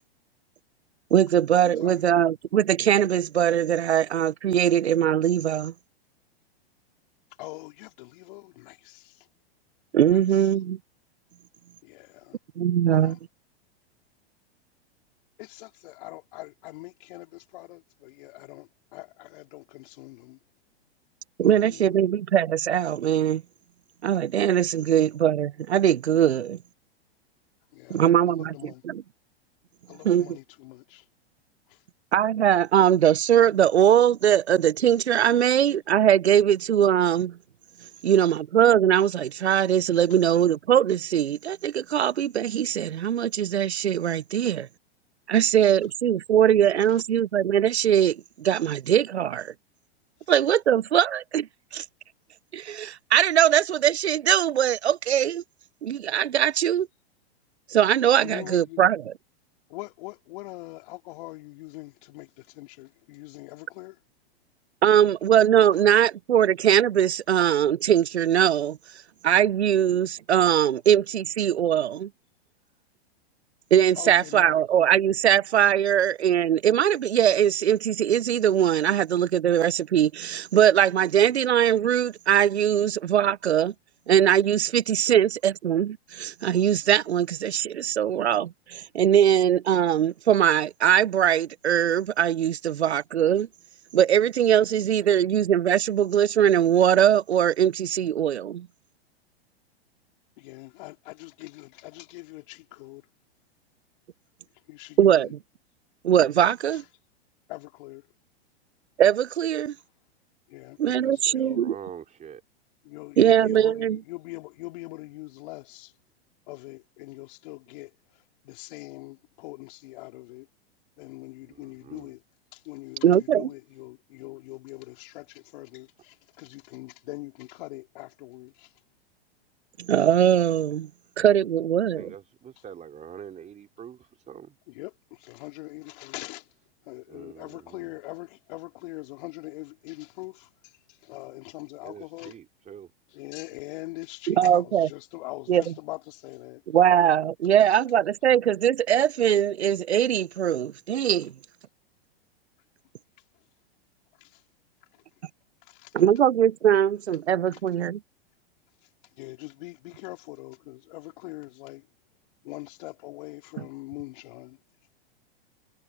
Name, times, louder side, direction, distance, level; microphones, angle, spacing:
voice 1, 1.1-5.7 9.9-10.8 12.6-13.1 21.4-23.4 24.0-26.6 27.9-29.0 30.0-30.4 32.1-37.4 38.0-44.7 45.3-49.5 50.3-51.5 51.7-51.8 52.5-55.4 55.8-56.9 57.7-59.1 64.8-68.8 69.2-72.1 73.7-83.7 84.1-93.5 93.9-98.7 105.0-105.4 106.0-106.8 109.0-109.7 110.8-111.7 113.2-114.0 123.0-123.5 129.8-130.9 131.2-132.0 144.3-144.9 145.5-145.6 146.7-151.3 155.9-158.0, right 10 dB, 85° right, 0.8 m, -21 dB
voice 2, 1.6-2.1 7.4-9.3 10.1-10.5 11.8-12.4 12.9-13.2 15.4-20.4 21.4-22.1 27.7-28.8 29.9-31.1 31.7-31.8 46.9-47.0 58.2-58.8 59.7-64.0 74.0-74.6 100.4-103.0 104.7-105.3 106.7-106.8 107.5-108.1 110.5-111.7 112.9-115.9 116.5-120.5 121.0-122.2 122.5-128.7 134.8-136.5 136.8-142.4 143.1-146.6 154.2-154.4 154.9-155.0 155.6-156.0 157.5-157.6 159.2-161.9 162.4-164.6, left 21 dB, 55° left, 3.7 m, -42 dB
voice 3, 110.7-112.4 121.4-122.1 123.7-123.8 131.0-131.1 131.9-134.6 137.1-137.9 141.8-142.9, right 8 dB, 25° right, 3.8 m, -45 dB
hypercardioid pair, 115°, 32 cm